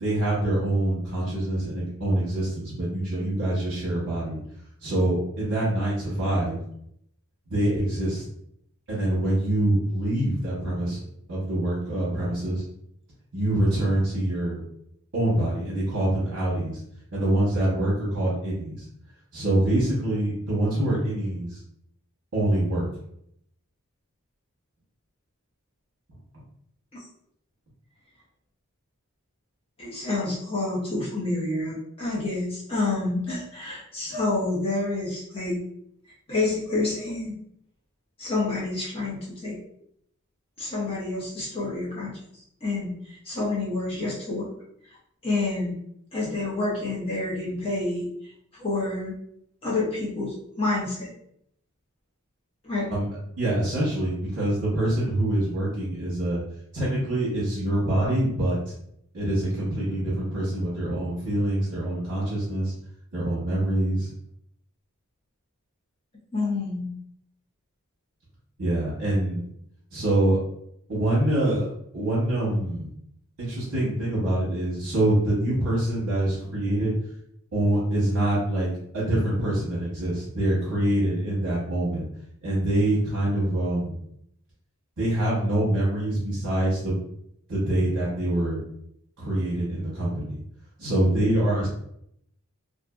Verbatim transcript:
they have their own consciousness and e- own existence, but you ju- you guys just share a body. So in that nine to five, they exist, and then when you leave that premise of the work uh, premises, you return to your own body, and they call them outies, and the ones that work are called innies. So basically, the ones who are innies only work. It sounds all too familiar, I I guess. Um, so there is like basically you're saying somebody is trying to take somebody else's story or conscious in so many words just to work. And as they're working, they're getting paid for other people's mindset, right? Um, yeah, essentially, because the person who is working is a technically is your body, but it is a completely different person with their own feelings, their own consciousness, their own memories. Mm, Yeah, and so one uh, one um interesting thing about it is so the new person that is created on is not like a different person that exists. They're created in that moment, and they kind of um they have no memories besides the the day that they were created in the company. So they are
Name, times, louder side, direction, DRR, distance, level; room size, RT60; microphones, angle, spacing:
voice 1, 0.0-4.4 4.8-6.6 7.5-8.2 8.9-11.0 11.3-12.6 13.3-14.6 15.1-16.8 17.1-18.8 19.3-21.6 22.3-22.9 52.9-53.1 53.4-56.4 56.7-58.7 59.1-62.7 63.1-64.1 68.6-69.4 69.9-70.4 70.9-71.7 71.9-72.9 73.4-76.9 77.5-78.7 78.9-82.0 82.4-84.0 85.0-86.9 87.5-88.6 89.2-90.4 90.8-91.7, right 1 dB, 65° right, -7 dB, 0.9 m, -25 dB
voice 2, 29.8-35.6 36.3-37.4 38.2-39.6 40.6-42.2 42.6-44.5 45.2-45.7 46.1-48.1 48.5-49.2 49.6-51.1 52.6-52.9 66.3-67.0, left 2 dB, 25° left, -6 dB, 0.6 m, -28 dB
2.5 x 2.5 x 2.3 m, 0.73 s
head